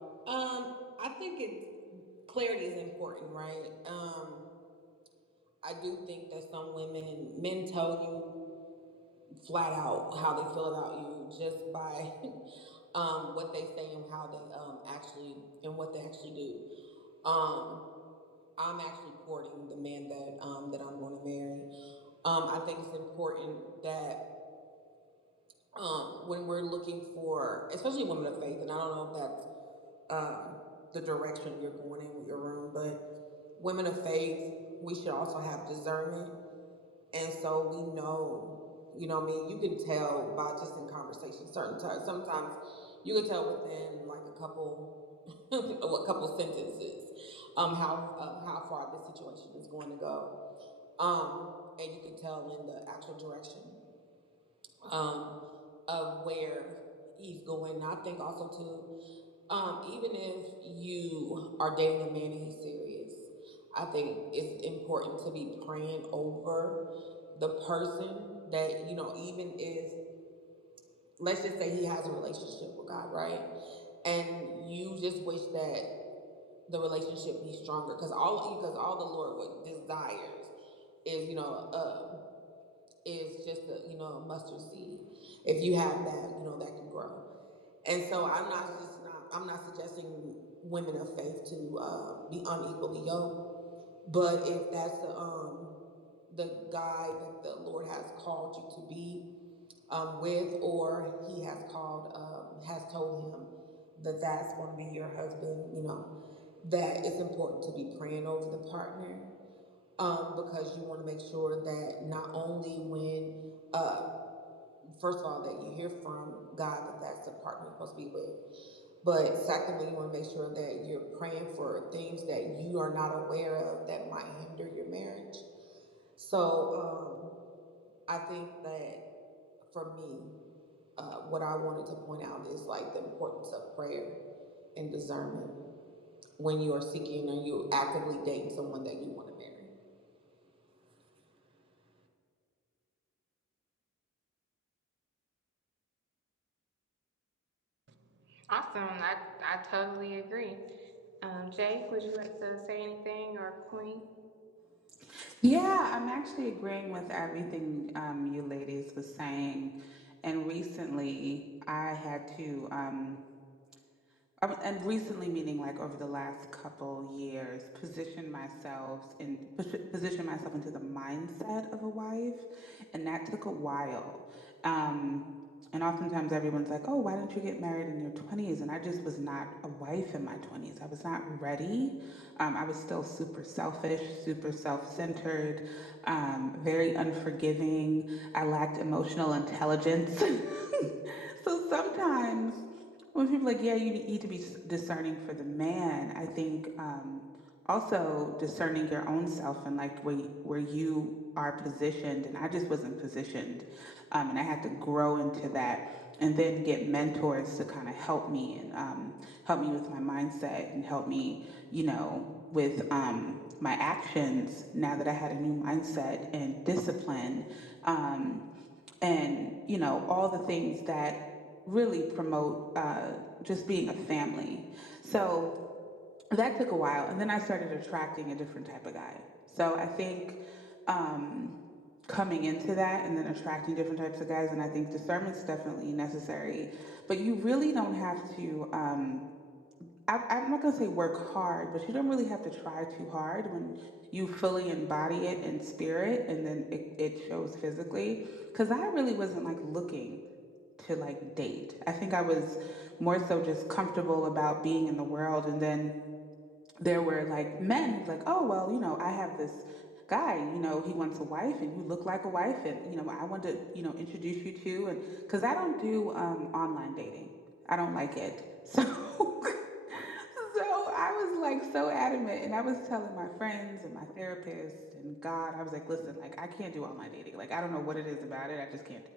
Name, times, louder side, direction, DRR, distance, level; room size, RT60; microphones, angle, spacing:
voice 1, 0.3-0.7 1.0-1.6 1.9-2.0 2.3-4.4 5.6-8.3 9.4-16.6 17.2-17.8 18.6-22.0 22.2-24.2 25.7-29.3 30.1-30.6 30.9-33.0 33.6-34.4 34.8-36.3 37.1-38.5 38.9-44.9 45.3-50.3 51.0-51.5 51.8-53.8 54.8-55.3 55.9-56.7 57.2-59.2 59.5-63.1 63.4-69.9 71.2-75.8 76.7-80.5 81.1-82.2 83.0-87.2 87.8-90.3 90.6-93.3 94.0-95.7 96.3-99.2 99.9-103.4 104.0-106.0 106.6-109.3 110.0-113.3 113.7-114.0 114.8-125.4 125.7-125.8 126.2-127.3 128.1-129.0 129.7-130.3 131.0-134.2 134.8-135.5 136.4-139.7, right 1 dB, 25° right, 5 dB, 0.8 m, -36 dB
voice 2, 148.3-150.6 151.2-154.0, right 4 dB, 55° right, 10 dB, 0.7 m, -36 dB
voice 3, 155.0-161.4 161.7-163.2 164.4-175.2 175.7-192.6 193.1-197.2 197.7-201.1 201.4-218.7 219.0-221.1 221.7-225.5 226.3-229.2 229.5-231.5 232.1-239.2 239.8-250.2 250.8-255.9 256.8-259.8 260.1-267.3 267.7-268.3 268.7-269.6 269.9-279.1, right 1 dB, 5° right, -1 dB, 0.4 m, -34 dB
9.8 x 9.0 x 4.7 m, 2.5 s
head